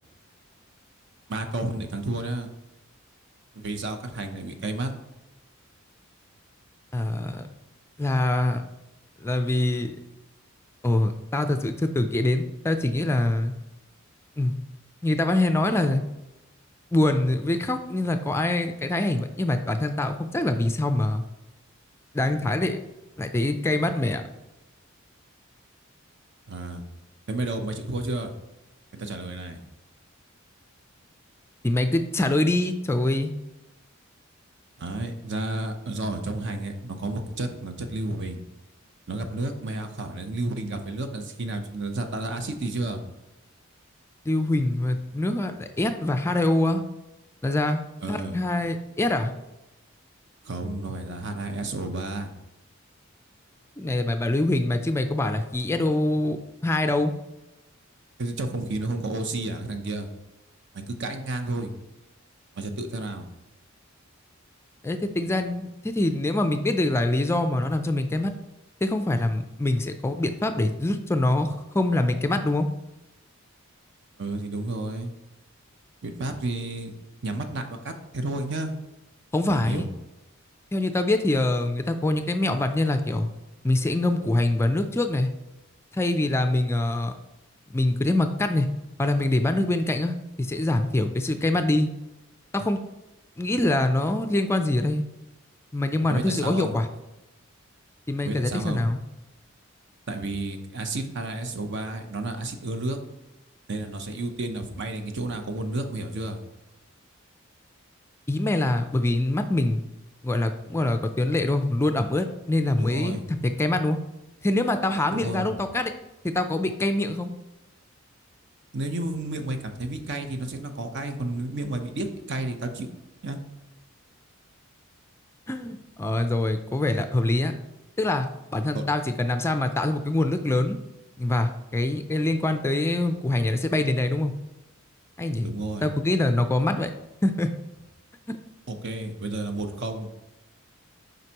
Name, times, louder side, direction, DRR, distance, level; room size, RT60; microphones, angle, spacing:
voice 1, 1.3-2.5 3.5-4.9 26.5-26.8 27.3-28.3 28.9-29.6 34.8-38.4 39.1-43.0 48.0-48.4 50.4-52.3 58.2-60.1 60.7-61.7 62.5-63.3 74.2-75.1 76.0-76.9 77.2-78.7 79.5-79.9 96.1-96.8 98.3-98.8 100.1-103.0 103.7-106.4 112.8-113.2 115.1-115.5 118.7-122.9 123.2-123.4 128.7-128.9 135.4-135.9 138.7-140.1, right 2 dB, 60° right, 6 dB, 0.8 m, -31 dB
voice 2, 6.9-7.5 8.0-8.6 9.2-10.0 10.8-13.5 14.4-14.5 15.0-16.0 16.9-21.2 22.1-22.8 23.2-24.2 31.6-33.3 44.3-46.8 47.4-47.8 48.1-49.3 53.8-57.1 64.8-68.3 68.8-71.5 71.7-72.7 79.3-79.9 80.7-83.3 83.6-85.3 85.9-87.1 87.7-88.7 89.0-91.9 92.5-92.8 93.4-95.1 95.7-96.9 98.1-99.0 108.3-109.8 110.2-114.0 114.4-115.9 116.2-117.3 125.5-127.5 128.0-128.3 128.5-130.8 131.2-134.3 135.2-135.5 135.8-136.9 137.2-137.5 138.3-138.4, left 2 dB, 10° left, 7 dB, 0.3 m, -24 dB
7.7 x 5.2 x 2.9 m, 0.98 s
head